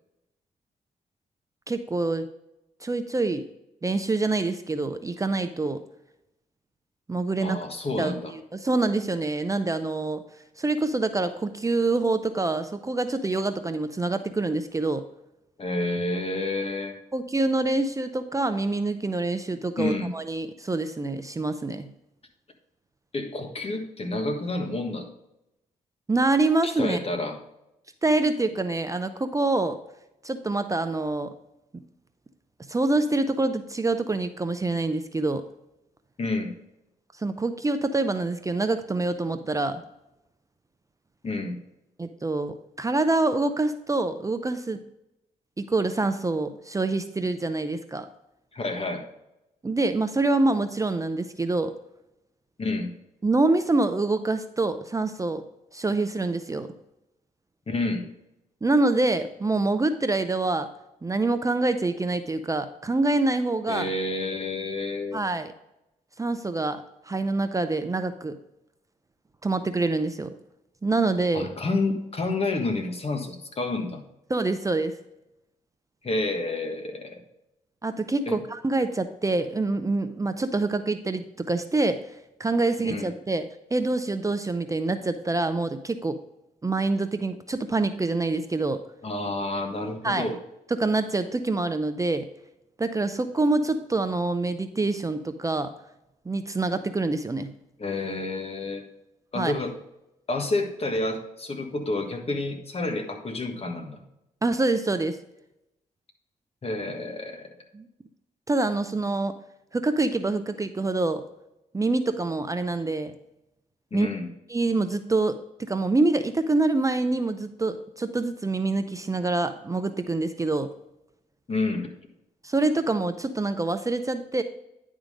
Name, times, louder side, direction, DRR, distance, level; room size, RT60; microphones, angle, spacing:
voice 1, 1.7-2.3 2.8-3.4 3.8-5.8 7.1-7.6 8.0-10.2 10.6-15.0 17.1-21.9 26.1-27.0 28.0-29.8 30.2-31.3 32.7-35.4 37.1-39.8 42.0-44.8 45.6-48.1 49.6-51.7 53.2-55.4 55.7-56.7 58.6-60.7 61.0-63.9 65.1-65.5 66.2-68.3 69.4-70.3 70.8-71.5 74.3-75.0 77.8-82.0 82.4-86.2 86.6-88.8 90.0-90.3 90.8-92.3 92.8-95.7 96.3-97.5 99.4-99.5 104.4-105.2 107.7-107.9 108.5-109.3 109.7-111.2 111.7-113.1 113.9-114.1 114.5-115.4 115.7-120.7 122.4-124.4, right 2 dB, 20° right, 9 dB, 0.6 m, -26 dB
voice 2, 7.4-8.3 15.6-17.0 19.8-20.1 23.1-25.1 26.6-27.4 36.2-36.5 41.2-41.6 48.5-49.0 52.6-52.9 57.7-58.1 63.7-65.2 71.3-74.0 76.0-77.2 78.3-78.4 82.8-83.1 89.0-90.4 97.8-98.8 99.3-99.7 100.3-104.0 106.6-107.5 113.9-114.3 121.5-121.9, left 2 dB, 40° left, 4 dB, 1.5 m, -29 dB
10.0 x 3.7 x 5.0 m, 0.87 s
cardioid pair, 60°, 15 cm